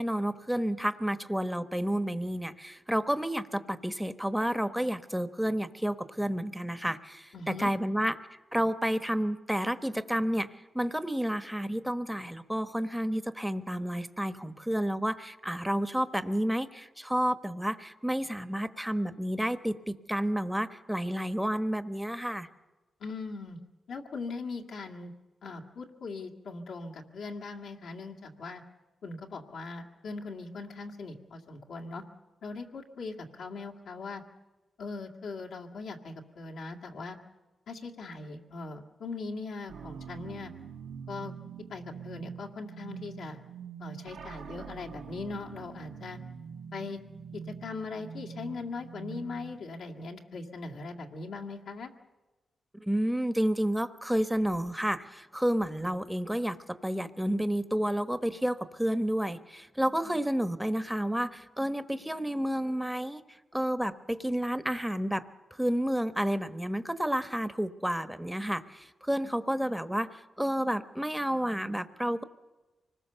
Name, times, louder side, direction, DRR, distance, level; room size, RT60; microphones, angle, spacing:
voice 1, 0.0-8.2 8.5-22.5 52.8-63.2 63.5-72.2, equal, 5° right, 11 dB, 1.2 m, -30 dB
voice 2, 7.3-7.7 23.0-23.6 23.9-25.1 25.4-28.6 29.0-32.0 32.4-34.2 34.8-37.2 37.7-40.5 41.1-41.3 41.7-43.4 43.8-46.2 46.7-47.0 47.6-51.9, left 3 dB, 85° left, 0 dB, 2.0 m, -40 dB
sound 1, 39.7-49.7, right 7 dB, 85° right, 1.2 m, -44 dB
25.0 x 20.0 x 6.9 m, 1.2 s
cardioid pair, 55°, 0 cm